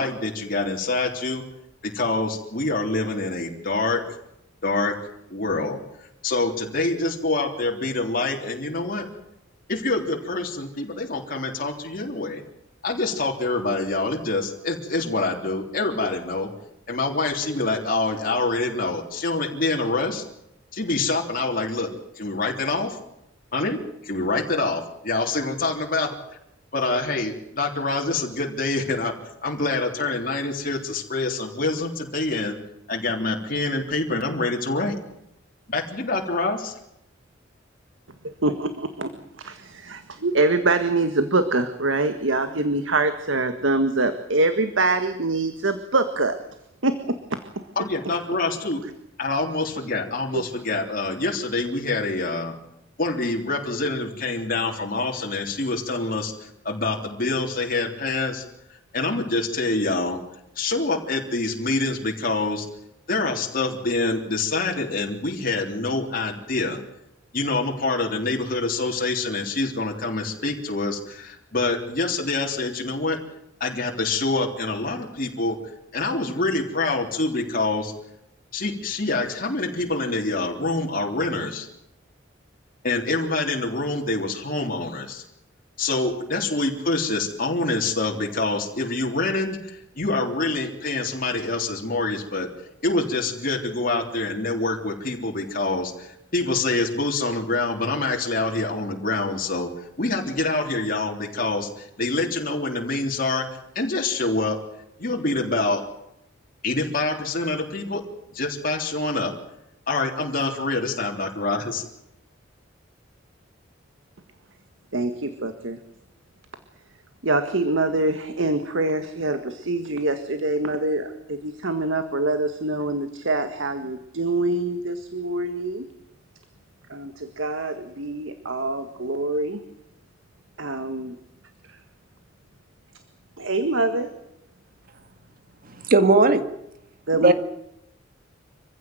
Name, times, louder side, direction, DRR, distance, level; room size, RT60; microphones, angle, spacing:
voice 1, 0.0-1.4 1.8-4.0 4.6-4.9 5.3-5.8 6.2-9.1 9.7-12.4 12.8-16.5 16.9-20.2 20.7-21.9 22.2-23.0 23.5-26.1 26.7-29.1 29.4-32.6 32.9-35.0 35.7-36.7 47.8-48.8 49.2-52.6 53.0-58.4 58.9-60.2 60.6-62.7 63.1-66.8 67.3-73.2 73.6-75.6 75.9-77.9 78.5-81.7 82.8-85.2 85.8-92.5 92.8-103.5 103.8-104.6 105.0-105.8 106.6-108.0 108.3-109.3 109.9-111.8, left 3 dB, 50° left, 1 dB, 3.6 m, -26 dB
voice 2, 38.2-39.1 39.4-46.4 46.8-47.2 50.3-50.4 114.9-115.8 117.2-125.9 126.9-129.6 130.6-131.2 133.4-134.1 137.1-137.3, right 2 dB, 85° right, 10 dB, 1.8 m, -24 dB
voice 3, 135.8-136.4 137.1-137.3, right 2 dB, 50° right, 10 dB, 2.1 m, -16 dB
26.0 x 15.5 x 9.2 m, 0.82 s
head